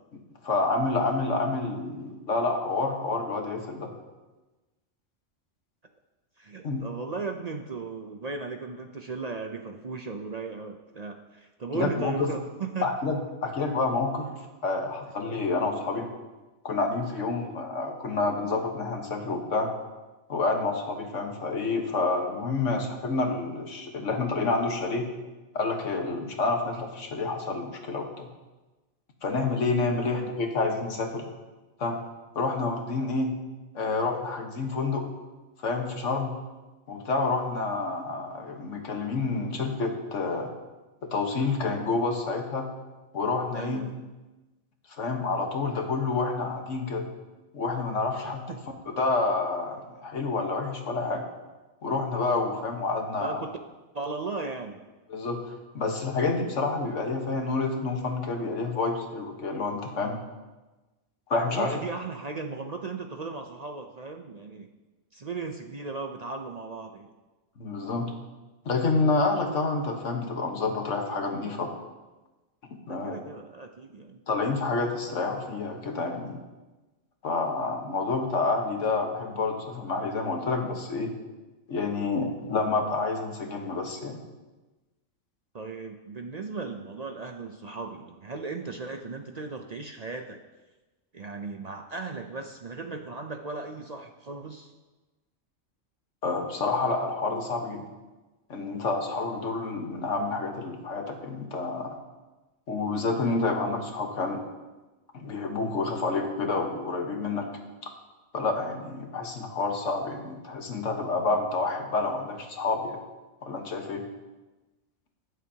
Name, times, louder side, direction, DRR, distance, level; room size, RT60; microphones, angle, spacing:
voice 1, 0.4-3.9 6.6-6.8 11.7-12.3 12.8-14.3 14.6-16.1 16.6-19.7 20.3-25.1 25.5-28.3 29.2-31.3 31.8-32.0 32.3-33.3 33.7-35.0 35.6-36.3 36.9-40.5 41.1-42.7 43.1-43.8 44.9-47.1 47.5-48.4 48.9-51.2 51.8-53.4 55.1-60.2 61.3-61.7 67.6-68.1 68.6-71.7 72.9-73.1 74.3-76.4 77.2-81.1 81.7-84.2 96.2-97.8 98.5-102.0 102.7-104.4 105.1-107.5 108.3-113.0 113.4-114.0, left 3 dB, 70° left, 3 dB, 1.6 m, -28 dB
voice 2, 6.4-12.9 17.4-17.5 30.0-30.3 43.5-44.0 48.5-48.6 53.2-53.5 53.9-54.8 61.5-64.7 65.1-67.1 72.8-74.2 85.5-90.4 91.1-94.7, right 4 dB, 45° right, 4 dB, 0.5 m, -36 dB
20.5 x 7.4 x 2.8 m, 1.2 s
omnidirectional pair, 1.4 m